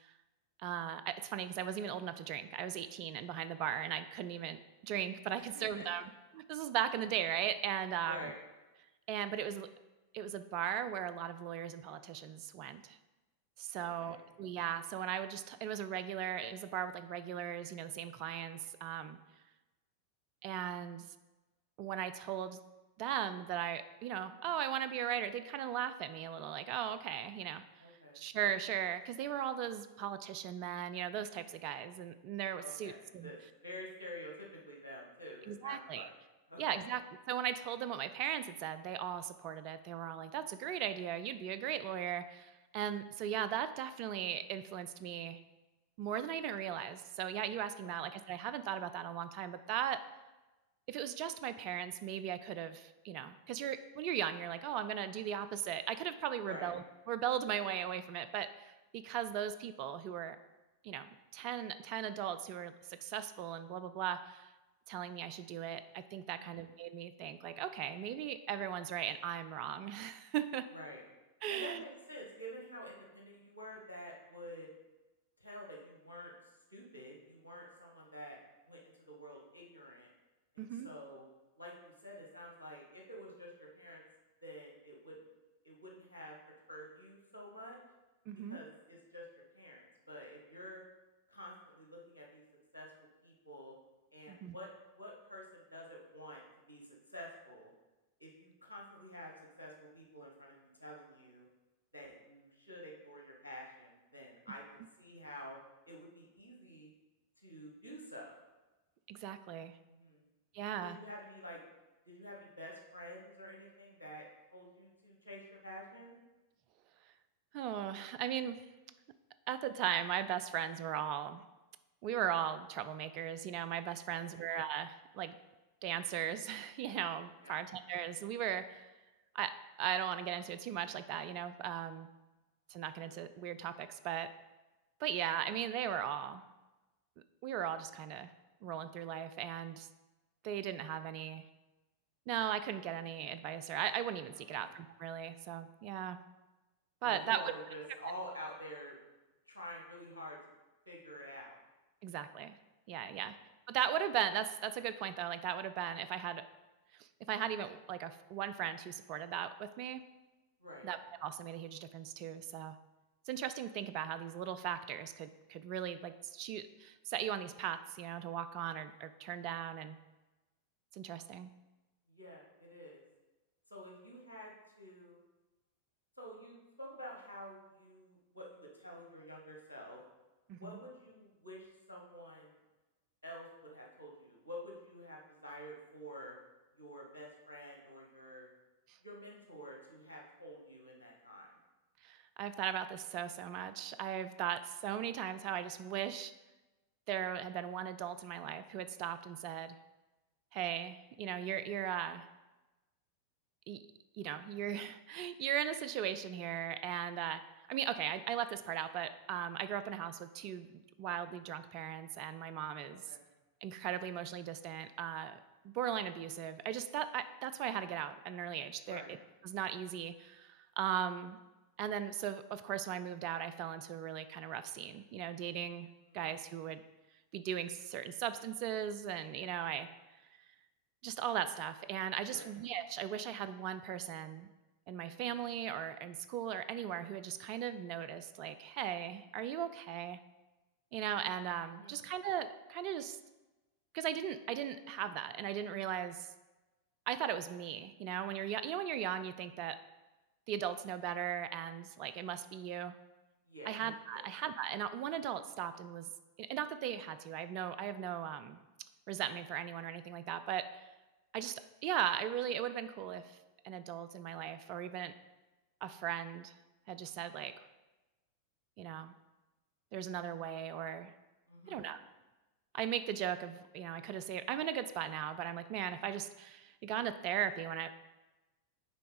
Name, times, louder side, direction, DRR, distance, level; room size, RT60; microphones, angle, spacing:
voice 1, 0.6-6.0 6.3-8.3 9.1-9.7 10.1-13.0 13.6-19.2 20.4-21.0 21.8-22.6 23.0-27.9 28.1-33.3 35.5-36.1 36.6-37.0 37.3-45.4 46.0-50.0 50.9-60.4 60.8-64.5 64.9-70.7 71.4-71.8 80.6-80.9 88.3-88.6 94.3-94.6 109.1-109.7 110.5-111.0 117.5-118.6 119.5-121.4 122.0-125.4 125.8-128.9 129.3-129.5 129.8-132.1 132.7-134.3 135.0-136.4 137.4-138.3 138.6-139.9 140.4-141.4 142.3-146.2 147.0-147.5 152.0-152.6 152.9-153.4 153.7-156.4 157.0-160.0 160.8-162.8 163.3-170.0 170.9-171.5 180.5-180.8 192.0-196.3 197.1-199.8 200.5-202.3 203.7-203.8 204.2-207.4 207.7-213.0 213.6-215.4 215.6-219.0 219.4-221.4 221.8-225.9 226.1-226.8 227.3-229.9 231.0-234.5 234.9-240.2 240.9-243.2 243.9-246.3 247.1-249.8 250.5-253.0 253.7-256.1 256.4-258.6 259.1-260.9 261.3-263.4 263.6-265.1 265.8-266.6 266.9-267.7 268.8-269.1 269.9-271.1 271.7-272.0 272.7-277.9, right 10 dB, 45° right, 12 dB, 0.4 m, -38 dB
voice 2, 5.4-6.1 8.0-8.3 13.8-14.3 27.8-28.2 32.6-33.4 33.6-36.1 36.5-36.8 47.8-48.1 56.4-56.7 66.3-66.6 70.7-71.0 71.5-74.7 75.4-76.3 76.7-78.4 78.7-80.1 80.5-81.3 81.6-84.0 84.4-85.3 85.6-86.3 86.7-87.8 88.5-89.2 89.5-90.8 91.3-92.4 92.7-93.8 94.1-94.7 94.9-96.4 96.7-97.7 98.2-101.5 101.9-104.6 105.0-105.6 105.9-106.9 107.4-108.4 109.9-110.2 110.8-111.6 112.1-114.3 114.5-116.2 124.0-124.4 127.4-127.8 144.5-144.7 147.0-149.0 149.5-150.4 150.9-151.5 153.2-153.3 160.6-160.8 172.1-173.0 173.7-175.2 176.2-180.0 180.5-182.6 183.2-186.3 186.8-188.5 189.0-191.6 212.9-213.2 218.9-219.1 226.0-226.2 232.3-232.5 241.8-242.1 253.5-253.7 254.1-254.2 271.5-271.9, equal, 80° right, 0 dB, 1.1 m, -49 dB
9.1 x 3.4 x 4.9 m, 1.1 s
figure-of-eight pair, 90°, 0 cm